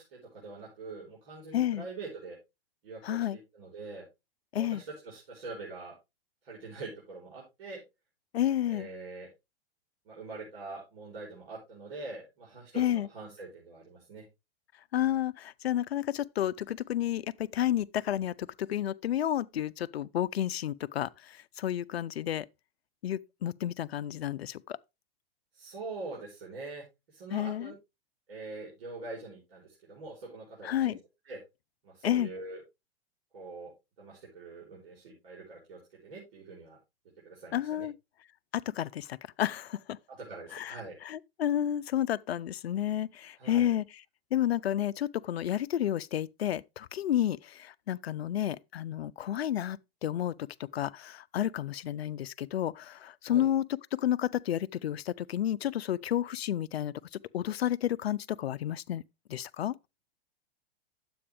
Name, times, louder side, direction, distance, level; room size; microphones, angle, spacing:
voice 1, 0.0-2.4 2.8-4.1 4.5-5.9 6.4-7.8 8.7-9.3 10.1-14.2 25.5-27.7 28.3-31.0 31.2-31.4 31.8-32.6 33.3-33.7 34.0-36.8 37.2-37.9 40.1-41.0 43.4-43.7 53.3-53.5, right 3 dB, 60° right, 4.5 m, -44 dB
voice 2, 1.5-1.9 3.0-3.4 4.5-4.8 8.3-8.9 12.7-13.1 14.9-22.5 23.0-24.8 27.3-27.7 30.6-31.0 32.0-32.3 37.5-37.9 38.5-40.0 40.5-44.0 44.3-53.6 53.9-59.0 59.3-59.8, left 11 dB, 80° left, 0.5 m, -31 dB
9.8 x 7.8 x 3.4 m
hypercardioid pair, 110°, 30 cm